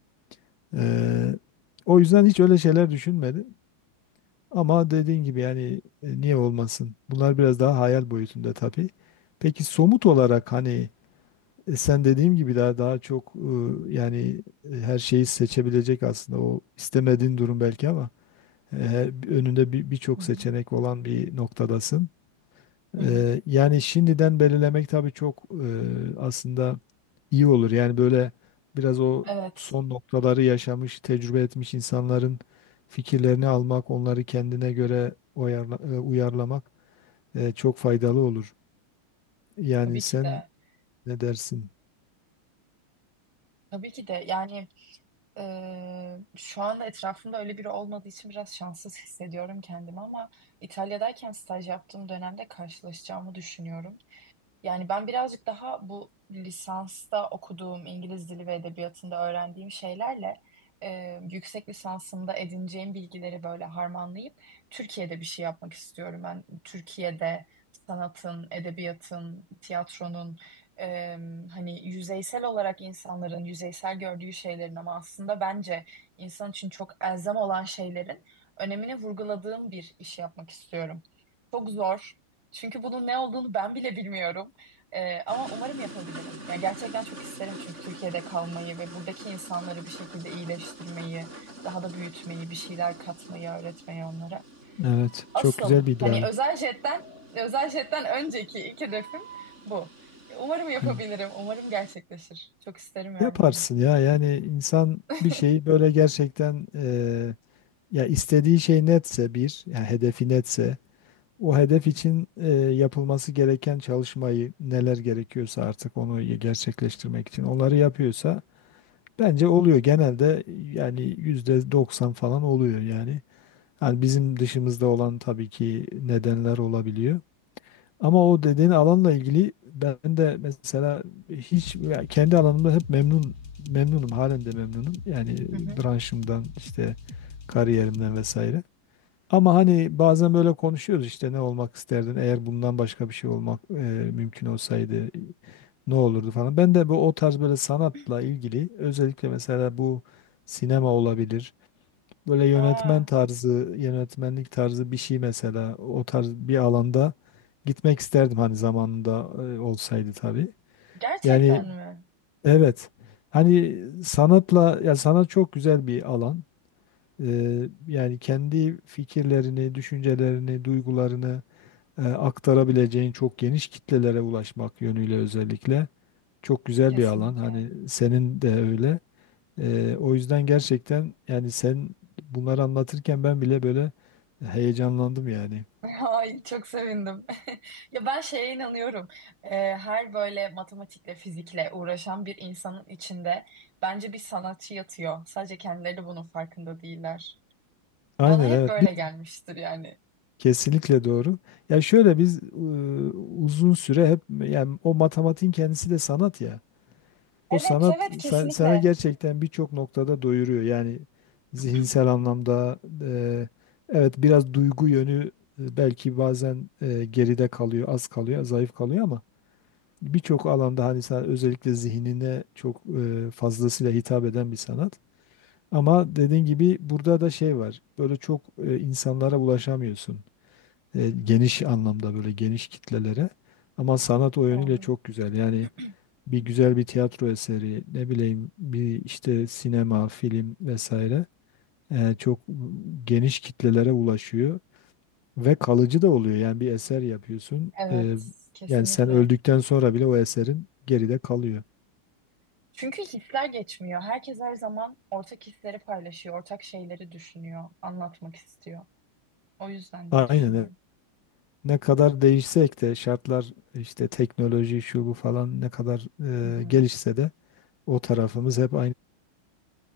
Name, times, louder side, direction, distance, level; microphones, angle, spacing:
voice 1, 0.7-1.4 1.9-3.5 4.5-8.9 9.4-10.9 11.7-18.1 18.7-22.1 22.9-26.8 27.3-28.3 28.7-29.3 29.7-32.4 32.9-36.6 37.3-38.5 39.6-40.4 41.1-41.7 94.8-96.3 100.8-101.0 103.2-107.3 107.9-110.8 111.4-118.4 119.2-123.2 123.8-127.2 128.0-131.0 131.3-133.3 133.6-136.9 137.5-138.6 139.3-145.3 145.9-150.0 150.5-151.5 152.3-157.1 157.6-160.5 161.2-161.6 162.4-162.9 163.3-166.4 167.2-171.4 172.0-175.9 176.4-179.0 179.6-183.9 184.4-185.6 198.2-199.1 200.4-201.4 201.7-206.6 207.5-211.0 211.5-213.5 213.9-215.3 215.6-219.2 220.0-224.9 225.7-230.2 230.9-233.3 233.8-235.7 236.3-241.3 241.9-244.6 245.4-248.2 248.7-251.6 260.1-260.7 261.6-267.3 267.9-268.9, left 11 dB, 65° left, 1.7 m, -23 dB
voice 2, 23.0-23.3 29.2-29.8 39.9-40.5 43.7-45.0 45.4-54.3 54.6-60.4 60.8-67.4 67.9-78.2 78.6-81.0 81.5-82.1 82.5-94.4 95.3-97.1 97.3-99.9 100.3-103.6 105.1-105.4 135.5-135.8 147.9-148.1 152.6-153.1 161.0-162.0 176.9-177.7 185.8-197.3 198.2-200.0 207.5-208.9 211.7-211.9 234.5-234.9 235.8-235.9 247.7-248.1 248.5-249.3 252.7-258.8 259.6-260.7 266.4-266.8, right 5 dB, 80° right, 5.8 m, -33 dB
sound 1, 85.3-102.0, right 1 dB, 35° right, 5.6 m, -44 dB
sound 2, 131.5-138.4, left 4 dB, 80° left, 2.9 m, -41 dB
omnidirectional pair, 2.3 m